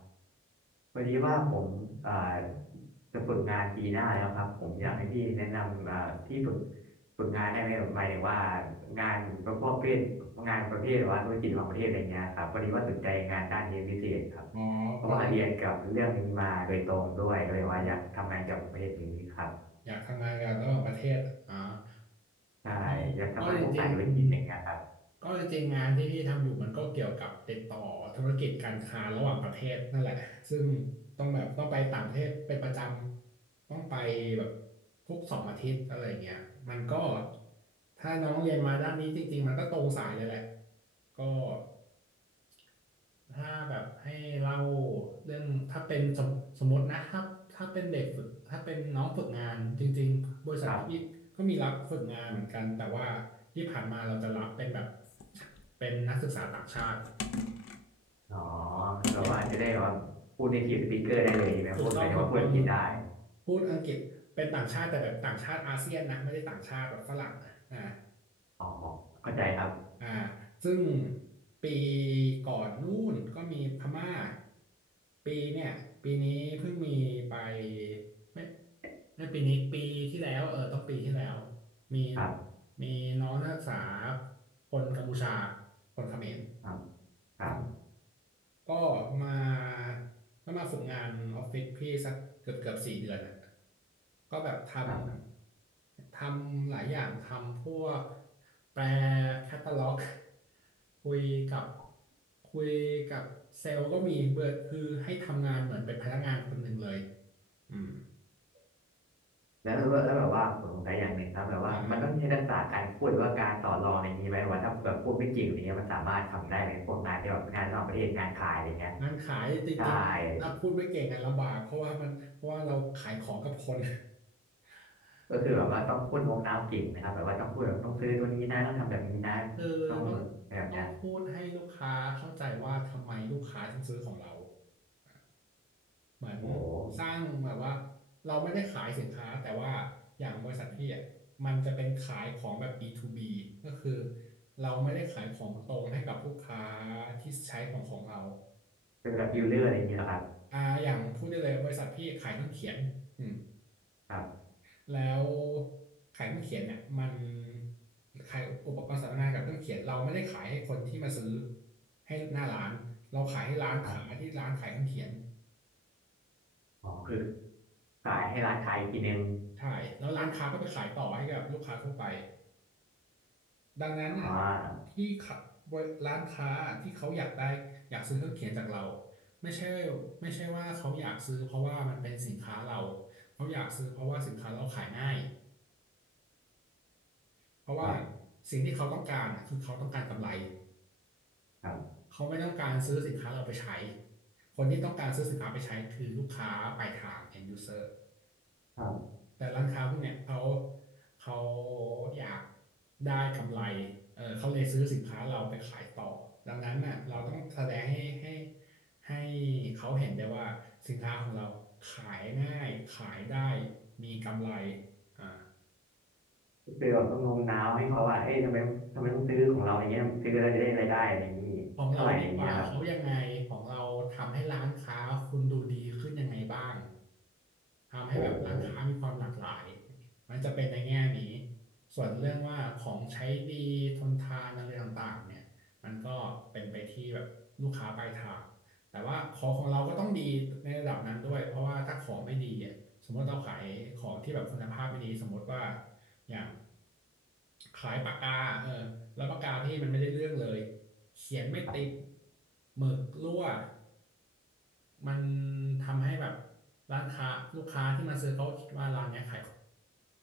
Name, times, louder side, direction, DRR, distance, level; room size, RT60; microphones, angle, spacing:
voice 1, 0.9-2.5 3.1-6.6 7.2-10.1 10.4-14.4 15.0-19.5 22.6-24.7 50.7-50.8 58.3-60.0 60.4-63.0 68.6-68.9 69.2-69.7 82.2-82.3 86.6-86.8 87.4-87.6 94.9-95.0 109.6-118.9 119.8-120.4 125.3-129.6 129.9-130.9 136.4-136.9 149.0-150.2 154.1-154.2 163.8-163.9 166.8-167.2 168.0-169.4 174.2-174.7 187.8-187.9 191.6-191.8 198.8-199.0 216.8-221.6 221.9-222.7 228.1-228.6, equal, 60° right, -1 dB, 0.9 m, -32 dB
voice 2, 14.5-15.4 17.6-18.0 19.9-22.0 22.8-24.4 25.2-30.9 31.2-33.1 33.7-34.5 35.1-37.3 38.0-40.4 41.2-41.6 43.3-51.0 51.3-53.3 53.5-54.9 55.3-55.5 55.8-57.0 59.2-59.5 61.8-63.0 63.5-68.0 70.0-71.1 71.6-74.4 75.3-78.0 78.3-78.5 79.2-81.5 81.9-82.3 82.8-84.2 84.7-85.6 86.0-86.5 87.4-87.7 88.7-90.1 90.5-93.3 94.3-95.1 96.1-98.2 98.8-100.2 101.0-101.7 102.5-103.3 103.5-107.0 107.7-108.0 111.7-112.0 119.0-124.0 124.6-125.6 129.6-130.3 130.7-134.5 136.2-136.6 136.9-137.8 138.2-139.9 140.2-141.0 141.4-144.1 144.6-148.4 150.5-152.9 153.2-153.4 154.6-155.7 156.1-157.6 158.1-161.4 162.1-162.8 163.1-165.2 169.6-172.3 173.8-174.3 175.0-179.0 179.4-185.3 187.7-188.1 188.4-190.5 192.1-194.0 194.6-197.9 199.4-200.6 201.0-202.4 203.0-214.8 215.2-215.4 221.8-226.9 227.9-229.8 230.3-231.4 231.9-235.4 235.8-237.3 237.6-242.7 243.1-246.6 247.7-250.7 251.2-251.9 252.8-253.7 255.0-256.4 256.9-259.5, right 1 dB, 40° right, 0 dB, 0.3 m, -35 dB
sound 1, 55.0-55.6 56.3-57.8 59.0-59.8 61.1-62.0, left 4 dB, 75° left, 0.3 m, -37 dB
3.5 x 2.2 x 2.4 m, 0.71 s
head